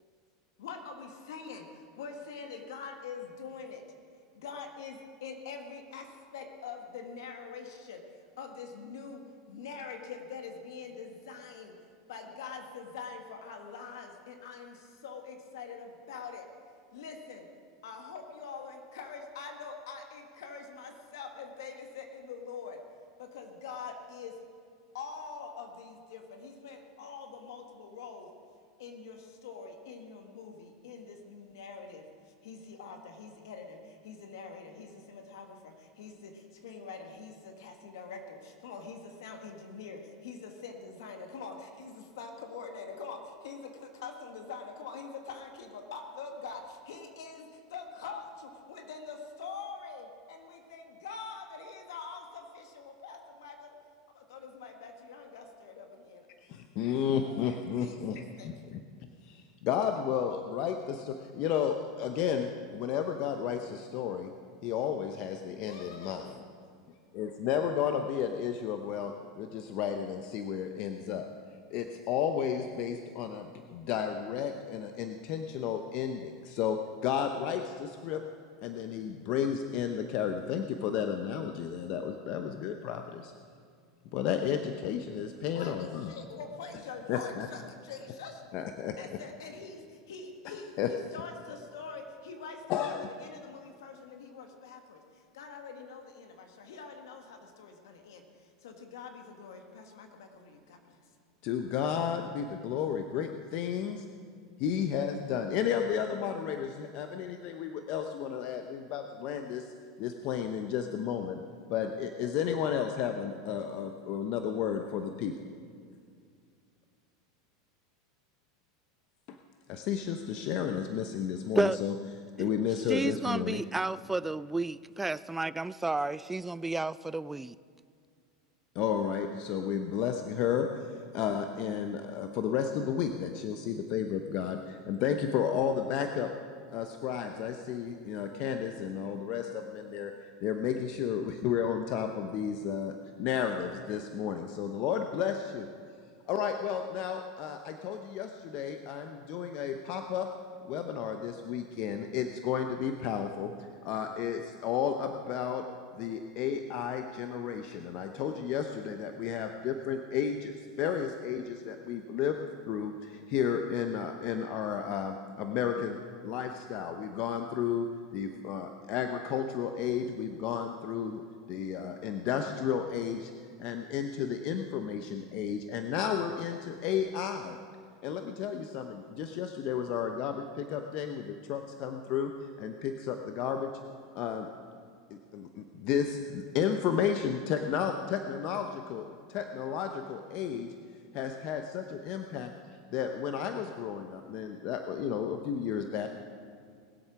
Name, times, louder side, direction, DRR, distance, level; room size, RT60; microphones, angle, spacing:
voice 1, 0.6-3.8 4.3-11.8 12.1-16.5 16.9-17.5 17.8-22.8 23.2-24.4 24.9-28.3 28.8-32.1 32.4-53.8 54.1-56.3 57.0-57.5 57.8-58.8 65.5-66.3 85.5-88.4 88.8-101.0 126.0-126.1, left 5 dB, 75° left, 4 dB, 1.6 m, -44 dB
voice 2, 56.5-58.8 59.2-64.3 64.6-66.4 67.1-71.3 71.7-78.2 78.6-83.3 84.1-86.1 87.1-87.5 88.5-89.0 90.8-90.9 92.7-93.0 101.4-104.0 104.6-109.7 110.0-111.4 111.7-115.3 119.3-119.4 119.7-121.9 122.4-123.6 128.7-136.3 136.7-140.1 140.4-145.7 146.3-150.3 150.7-155.6 156.0-162.4 162.7-166.0 166.2-167.9 168.1-171.2 171.5-173.3 173.6-177.6 178.0-182.3 182.6-183.7 184.1-184.5 185.1-189.0 189.3-190.7 191.1-192.5 192.9-196.1, left 8 dB, 55° left, 6 dB, 0.8 m, -32 dB
voice 3, 122.9-127.6, right 2 dB, 10° right, 17 dB, 0.4 m, -31 dB
20.5 x 8.0 x 6.0 m, 2.2 s
hypercardioid pair, 95°, 2 cm